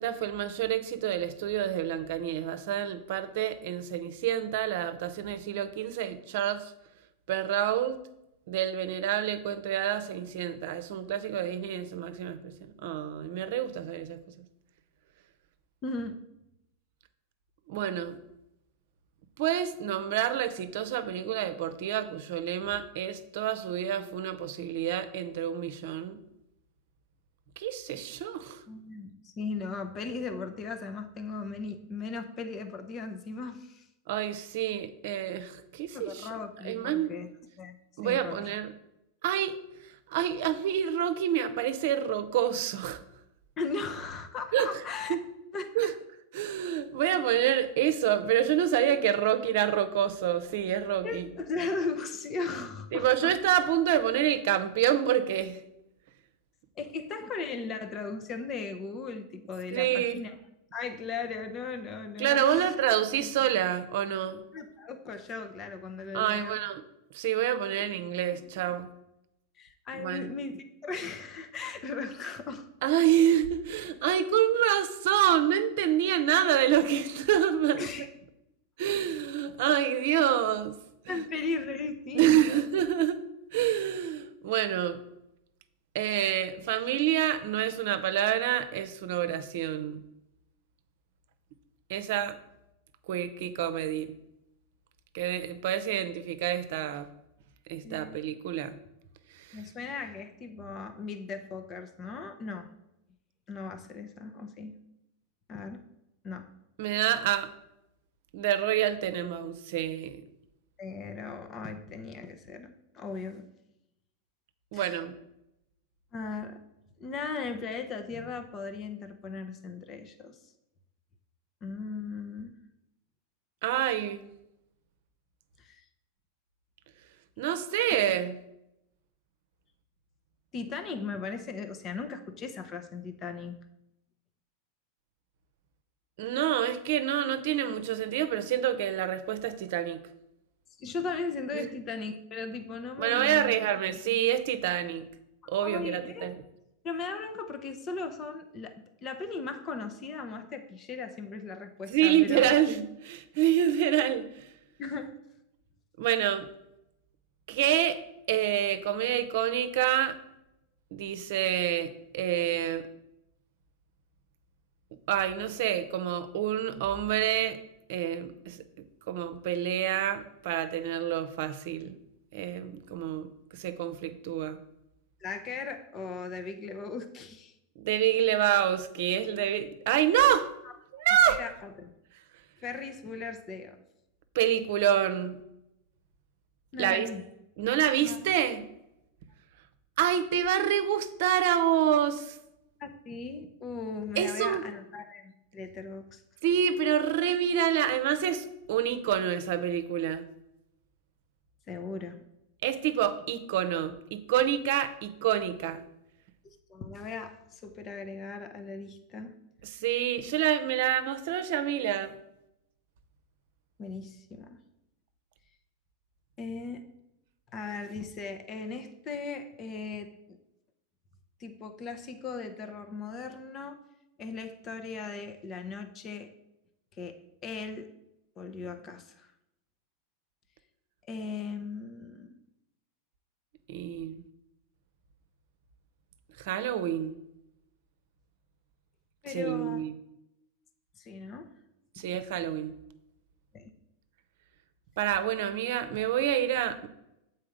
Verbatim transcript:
Esta fue el mayor éxito del estudio desde Blancanieves, basada en parte en Cenicienta, la adaptación del siglo quince de Charles Perrault del venerable cuento de hadas Cenicienta. Es un clásico de Disney en su máxima expresión. Ay, me re gusta saber esas cosas. Bueno, ¿puedes nombrar la exitosa película deportiva cuyo lema es toda su vida fue una posibilidad entre un millón? ¿Qué sé yo? Sí, no, pelis deportivas, además tengo meni- menos pelis deportivas encima. Ay, sí, eh, ¿qué sé yo? Rocky, Además, porque, sí, sí, voy a Rocky. poner... Ay, ay, a mí Rocky me aparece rocoso. No. Voy a poner eso, pero yo no sabía que Rocky era rocoso. Sí, es Rocky. Traducción. Tipo, yo estaba a punto de poner el campeón porque... Es que estás con el- la traducción de Google, tipo de la Sí. página. Ay, claro, no, no, no. Claro, vos la traducís sola, ¿o no? Lo traduzco yo, claro, cuando lo Ay, leo. bueno, sí, voy a poner en inglés, chao. Ay, me, Bueno. me hiciste rojo. Ay, ay, con razón, no entendía nada de lo que estaba. Ay, Dios. Una peli re distinta. Bueno, eh, familia no es una palabra, es una oración. Esa quirky comedy. Que puedes identificar esta, esta película. Me suena a que es tipo Meet the Fockers, ¿no? No, no va a ser esa, ¿o sí? A ver, no. Me da a The Royal Tenenbaums, sí. Pero, ay, tenía que ser, obvio. Bueno, A ver, nada en el planeta Tierra podría interponerse entre ellos. Mm, ay, no sé. Titanic me parece, o sea, nunca escuché esa frase en Titanic. No, es que no, no tiene mucho sentido, pero siento que la respuesta es Titanic. Yo también siento que es Titanic, pero tipo, no Bueno, voy a me... arriesgarme. Sí, es Titanic. Obvio que Ay, era pero, Titanic. pero me da bronca porque solo son... La, la peli más conocida, Muerte Pillera, siempre es la respuesta, Sí, pero... literal. Literal. Bueno, ¿qué eh, comedia icónica dice... eh, ay, no sé, como un hombre eh, es- como pelea para tenerlo fácil, eh, como que se conflictúa? ¿Tucker o The Big Lebowski? The Big Lebowski, es el de... Big- ¡Ay, no! Era otro. Ferris Bueller's Day Off. Peliculón. No ¿La la vis- vi. ¿No la No. viste? ¡Ay, te va a re gustar a vos! Así. Uh, me la Es voy a un... anotar en Letterboxd. Sí, pero re mírala. Además es un icono esa película. Seguro. Es tipo icono. Icónica, icónica. Listo, me la voy a super agregar a la lista. Sí, yo la- me la mostró Yamila. Buenísima. Eh, a ver, dice, en este eh, tipo clásico de terror moderno es la historia de la noche que él volvió a casa. Em, Y Halloween. pero, Sí, sí, ¿no? sí, es Halloween. Sí. Para, bueno, amiga, me voy a ir a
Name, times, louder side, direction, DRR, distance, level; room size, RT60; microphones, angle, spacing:
voice 1, 0.0-6.7 7.3-8.0 8.5-14.2 17.7-18.2 19.4-26.2 27.6-28.6 34.1-36.3 36.6-37.1 38.0-38.7 39.2-39.6 40.1-43.0 44.5-44.8 45.1-45.2 45.7-45.9 46.3-51.3 52.9-55.6 59.7-60.2 62.2-64.4 66.1-66.8 67.1-68.9 69.9-70.3 72.8-78.1 78.8-80.7 81.1-81.2 82.1-83.2 83.5-85.0 85.9-90.0 91.9-92.4 93.1-94.1 95.1-97.1 97.7-98.7 99.4-99.6 106.8-107.5 108.3-110.2 114.7-115.2 123.6-124.3 127.4-128.4 136.2-140.0 141.5-141.7 143.0-145.1 145.5-146.4 151.9-154.5 156.0-156.5 157.5-158.0 158.3-160.2 160.9-162.9 165.1-167.6 167.9-168.6 169.1-172.0 172.3-174.6 177.8-180.5 180.9-181.4 184.3-185.4 186.8-187.1 187.6-188.6 190.0-192.4 194.2-194.6 196.4-200.3 202.6-205.8 209.6-212.2 233.7-234.2 236.4-237.2 239.3-239.9 242.0-242.7 245.0-246.9, right 11 dB, 65° right, 11 dB, 0.7 m, -27 dB
voice 2, 15.8-16.2 28.7-33.8 35.9-37.3 37.6-37.8 38.0-38.4 43.6-45.2 45.5-45.9 51.0-53.3 56.8-60.3 60.7-62.7 63.2-63.3 64.5-66.6 67.8-67.9 69.6-72.7 77.8-78.1 81.1-82.6 97.8-98.2 99.5-102.7 103.5-104.7 105.5-105.8 106.2-106.5 110.8-113.5 114.7-115.0 116.1-116.6 117.0-120.4 121.6-122.5 125.6-125.8 130.5-133.5 140.8-143.5 143.9-144.0 145.6-146.3 146.8-152.6 154.8-155.1 175.2-177.5 181.3-181.9 182.6-183.8 186.7-187.2 188.0-188.2 192.8-196.2 201.7-202.2 206.4-209.3 213.8-214.6 216.4-216.8 217.5-220.1 221.4-223.8 224.2-226.3 227.0-227.9 228.4-229.3 231.1-232.4 239.2-239.8 241.0-241.5 242.0-242.1 243.5-243.7, left 4 dB, 35° left, 7 dB, 0.9 m, -37 dB
7.7 x 4.3 x 5.0 m, 0.85 s
hypercardioid pair, 110°, 0 cm